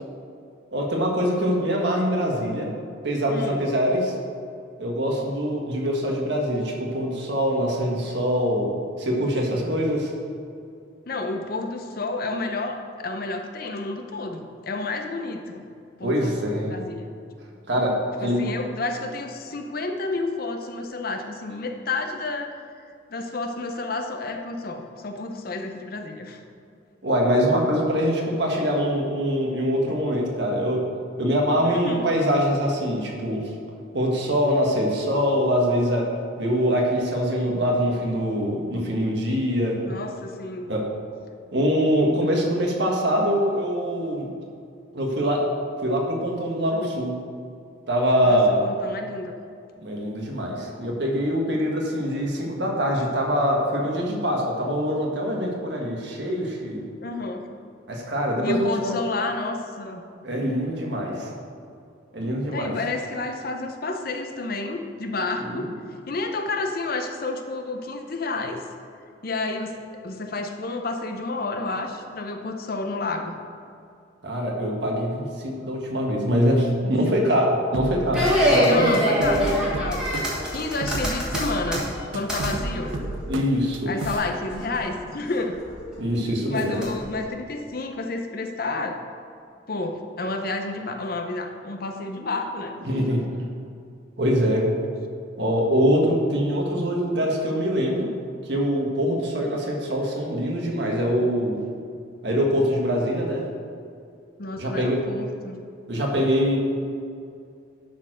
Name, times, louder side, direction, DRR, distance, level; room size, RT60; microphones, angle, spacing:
voice 1, 0.7-2.7 3.0-4.1 4.8-8.7 9.0-10.1 16.0-16.7 17.7-17.9 18.2-18.4 27.0-30.8 31.2-33.4 33.9-36.1 36.4-39.8 40.7-40.8 41.5-44.3 44.9-45.4 45.8-47.1 47.9-48.7 49.8-56.8 57.9-58.9 60.2-61.3 62.1-62.7 65.5-65.7 74.2-78.9 83.3-83.9 86.0-86.8 92.8-93.2 94.2-94.7 95.4-98.1 98.5-101.6 102.2-103.4 104.6-105.0 105.9-106.6, equal, 60° right, -1 dB, 1.6 m, -23 dB
voice 2, 3.3-3.6 9.5-9.8 11.1-15.7 16.0-16.4 16.7-17.1 18.2-22.5 23.1-26.4 31.6-32.1 39.8-40.7 43.2-43.3 46.7-46.9 48.2-49.4 57.0-57.5 58.4-60.0 62.5-65.7 66.1-68.6 69.2-73.4 76.8-77.2 78.7-80.1 80.4-82.9 83.9-85.6 86.5-89.0 89.7-92.8 104.4-105.6, left 2 dB, 50° left, 4 dB, 0.7 m, -30 dB
sound 1, 77.7-84.1, right 2 dB, 75° right, 0.6 m, -33 dB
sound 2, 78.1-82.6 82.8-83.4 84.0-84.2 84.5-84.9 85.4-85.9 86.6-87.2, equal, 5° right, 2.1 m, -24 dB
11.5 x 4.6 x 6.2 m, 2.4 s
head